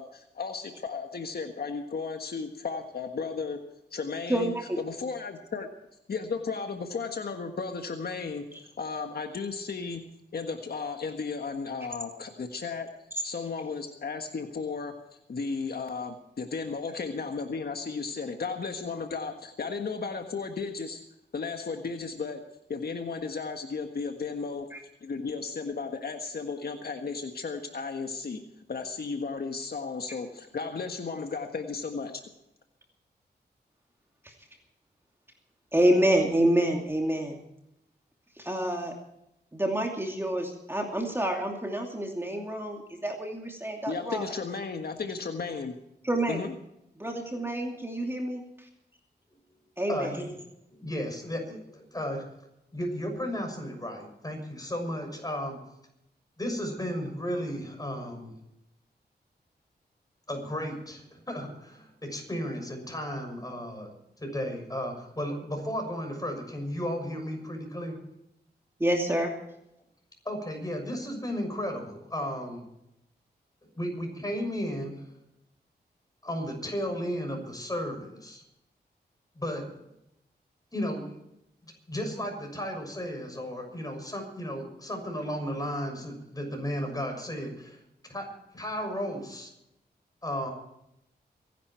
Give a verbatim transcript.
Also, I think you said, are you going to Prof, uh, Brother Tremaine? But before I turn, yes, no problem. Before I turn over to Brother Tremaine, um, I do see in the uh, in the uh, the chat someone was asking for the uh, the Venmo. Okay, now Melvin, I see you said it. God bless you, woman of God. Yeah, I didn't know about it four digits, the last four digits, but if anyone desires to give via Venmo, you can give simply by the at symbol Impact Nation Church I N C. But I see you've already sown. So God bless you, woman of God. Thank you so much. Amen. Amen. Amen. Uh, the mic is yours. I'm, I'm sorry. I'm pronouncing his name wrong. Is that what you were saying, Doctor Yeah, I think Ross? it's Tremaine. I think it's Tremaine. Tremaine. Mm-hmm. Brother Tremaine, can you hear me? Amen. Uh, yes. That, uh, you're pronouncing it right. Thank you so much. Um, this has been really um, a great experience and time uh, today. Uh, well, before I go any further, can you all hear me pretty clear? Yes, sir. Okay, yeah, this has been incredible. Um, we, we came in on the tail end of the service, but, you know, just like the title says, or, you know, some, you know, something along the lines that, that the man of God said, Kairos, uh,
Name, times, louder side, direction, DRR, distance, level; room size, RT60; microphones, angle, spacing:
voice 1, 0.0-3.7 3.9-4.5 4.8-5.7 6.1-8.4 8.8-10.0 10.3-12.9 13.2-15.0 15.3-21.0 21.3-22.4 22.7-24.7 25.0-28.4 28.7-32.1 43.9-45.7 46.3-46.5, left 4 dB, 65° left, 5 dB, 1.6 m, -34 dB
voice 2, 4.3-4.8 24.7-24.8 34.2-34.3 35.7-37.4 38.4-38.9 39.5-44.3 46.0-46.4 47.0-48.7 49.8-50.2 68.8-69.3, right 1 dB, 15° right, 1 dB, 2.6 m, -28 dB
voice 3, 49.9-50.3 50.7-52.2 52.7-55.6 56.4-58.3 60.3-63.9 64.2-68.0 70.2-72.6 73.8-75.0 76.2-78.4 79.3-79.6 80.7-81.1 81.6-88.3 88.5-89.5 90.2-90.5, equal, 20° left, 3 dB, 6.5 m, -34 dB
24.5 x 11.0 x 4.5 m, 0.81 s
wide cardioid pair, 90°, 18 cm